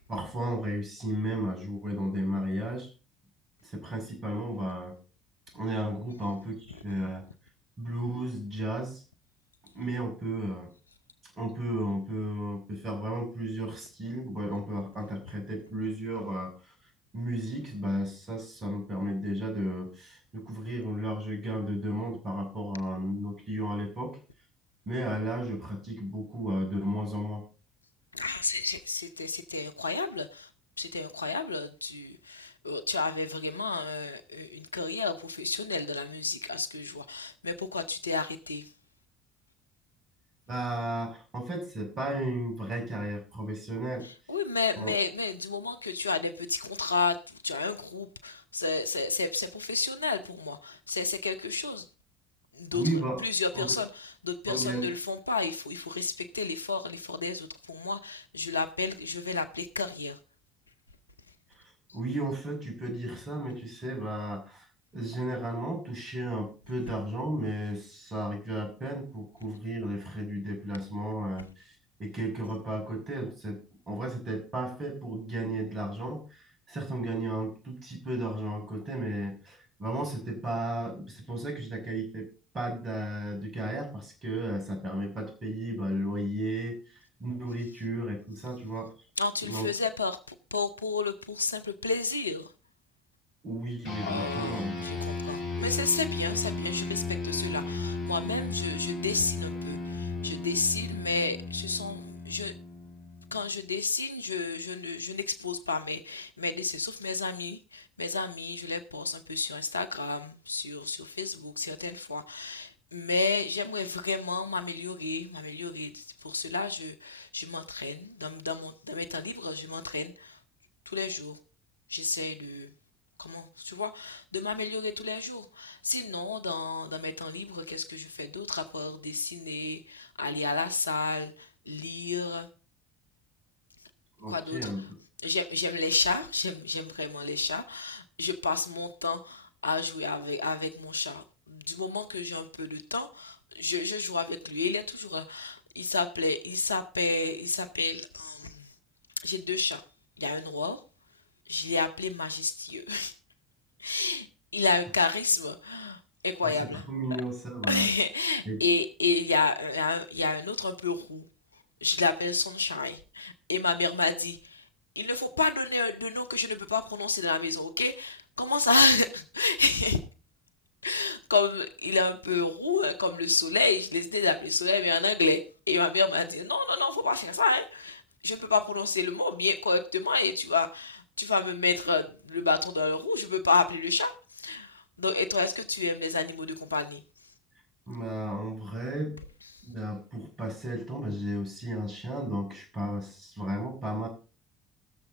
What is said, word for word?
Parfois, on réussit même à jouer dans des mariages. C'est principalement, bah, on est un groupe un peu qui fait euh, blues, jazz, mais on peut, euh, on peut, on peut, on peut faire vraiment plusieurs styles. Ouais, on peut interpréter plusieurs euh, musiques. Bah, ça, ça nous permet déjà de, de couvrir une large gamme de demandes par rapport à nos clients à l'époque. Mais euh, là, je pratique beaucoup euh, de moins en moins. Ah, c'est- c'est- c'était, c'était incroyable. C'était incroyable. Tu, euh, tu avais vraiment euh, une carrière professionnelle de la musique, à ce que je vois. Mais pourquoi tu t'es arrêté? Bah, en fait, c'est pas une vraie carrière professionnelle. Oui, mais, En- mais, mais du moment que tu as des petits contrats, tu as un groupe, c'est c'est- c'est- c'est professionnel pour moi. C'est c'est quelque chose. Oui, D'autres, bah, plusieurs personnes, orga- d'autres personnes ne le organi- font pas. Il faut, il faut respecter l'effort, l'effort des autres. Pour moi, je l'appelle, je vais l'appeler carrière. oui, en fait, tu peux dire ça, mais tu sais, bah, généralement, toucher un peu d'argent, mais ça arrive à peine pour couvrir les frais du déplacement, euh, et quelques repas à côté. C'est- En vrai, c'était pas fait pour gagner de l'argent. Certes, on gagnait un tout petit peu d'argent à côté, mais vraiment, c'était pas. C'est pour ça que je la qualifie pas de, de carrière, parce que euh, ça permet pas de payer bah, le loyer, nourriture et tout ça, tu vois. Non, tu le Donc, faisais par, pour, pour le pour simple plaisir. oui, exactement. Je comprends. Mais c'est c'est bien, c'est bien, je respecte cela. Moi-même, je, je dessine un peu. Je dessine, mais ce sont, je, quand je dessine, je, je ne, je n'expose pas mes, mes dessins, sauf mes amis. Mes amis, je les poste un peu sur Instagram, sur, sur Facebook, certaines fois. Mais j'aimerais vraiment m'améliorer, m'améliorer. Pour cela, je, je m'entraîne. Dans, dans, mon, dans mes temps libres, je m'entraîne tous les jours. J'essaie de, comment, tu vois, de m'améliorer tous les jours. Sinon, dans, dans mes temps libres, qu'est-ce que je fais d'autre à part dessiner, aller à la salle, lire, quoi Ok, d'autre? un peu. J'aime, j'aime les chats, j'aime, j'aime vraiment les chats. Je passe mon temps à jouer avec, avec mon chat. Du moment que j'ai un peu de temps, je, je joue avec lui. Il est toujours là. Il s'appelait, il s'appelle, il s'appelle, euh, j'ai deux chats. Il y a un noir, je l'ai appelé majestueux. Il a un charisme Ah, c'est incroyable. trop mignon ça, bah. Et- Et et il y a, il y a un il y a un autre un peu roux. Je l'appelle Sunshine. Et ma mère m'a dit, il ne faut pas donner de nom que je ne peux pas prononcer dans la maison, ok? Comment ça? Comme il est un peu roux, hein, comme le soleil, je l'ai décidé d'appeler soleil, mais en anglais. Et ma mère m'a dit, non, non, non, faut pas faire ça, hein. Je ne peux pas prononcer le mot bien correctement et tu vas, tu vas me mettre le bâton dans le roux, je ne peux pas appeler le chat. Donc, et toi, est-ce que tu aimes les animaux de compagnie? Bah, en vrai, bah, pour passer le temps, bah, j'ai aussi un chien, donc je passe vraiment pas mal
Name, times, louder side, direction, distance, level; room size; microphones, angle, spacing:
voice 1, 0.1-2.9 3.6-5.0 5.5-7.3 7.8-9.0 9.7-10.7 11.4-16.5 17.1-24.2 24.9-27.4 40.5-44.0 44.8-44.9 52.7-53.2 53.5-53.8 54.5-54.9 61.6-61.7 61.9-64.7 64.9-73.6 73.9-82.3 82.5-88.9 89.5-89.7 93.4-94.7 134.2-134.8 156.4-156.5 156.9-157.9 158.5-158.6 187.9-189.2 189.6-194.1, right 1 dB, 40° right, 5.8 m, -34 dB
voice 2, 28.1-30.5 30.8-38.7 44.0-51.9 52.5-60.2 89.2-92.5 94.1-102.5 103.3-120.4 120.9-121.4 121.9-122.7 123.2-132.5 134.3-134.9 135.2-148.7 149.2-149.8 150.2-150.8 151.5-153.1 153.8-154.3 154.5-156.9 157.6-161.3 161.8-164.7 165.0-170.0 170.8-187.0 189.5-189.7, left 4 dB, 85° left, 0.5 m, -30 dB
sound 1, 93.8-103.6, left 3 dB, 60° left, 3.1 m, -35 dB
19.0 x 6.9 x 4.0 m
figure-of-eight pair, 55°, 0 cm